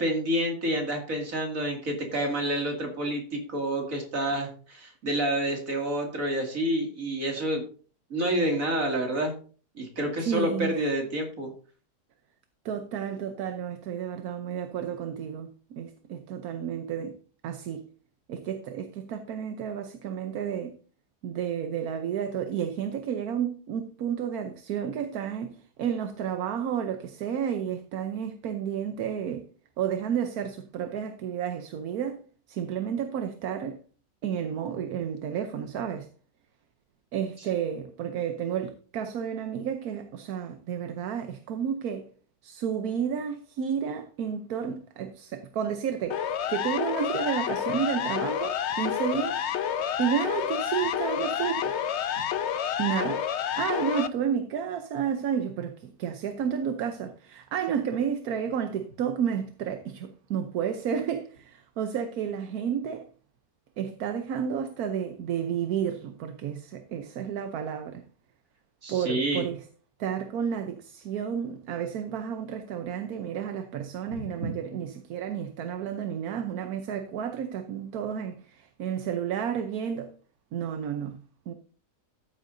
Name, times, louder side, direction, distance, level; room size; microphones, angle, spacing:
voice 1, 0.0-7.6 8.1-9.3 9.7-11.5 68.8-69.5 74.4-74.5, right 1 dB, 50° right, 2.8 m, -28 dB
voice 2, 10.2-10.7 12.6-17.2 17.4-17.9 18.3-20.8 21.2-29.5 29.8-32.2 32.5-33.8 34.2-36.1 37.1-42.1 42.4-49.4 50.0-51.8 52.8-53.3 53.6-63.1 63.8-68.0 68.9-69.6 70.0-80.1 80.5-81.5, right 8 dB, 65° right, 1.2 m, -31 dB
Siren, 46.1-54.1, left 9 dB, 65° left, 0.6 m, -29 dB
14.0 x 8.2 x 2.6 m
omnidirectional pair, 1.8 m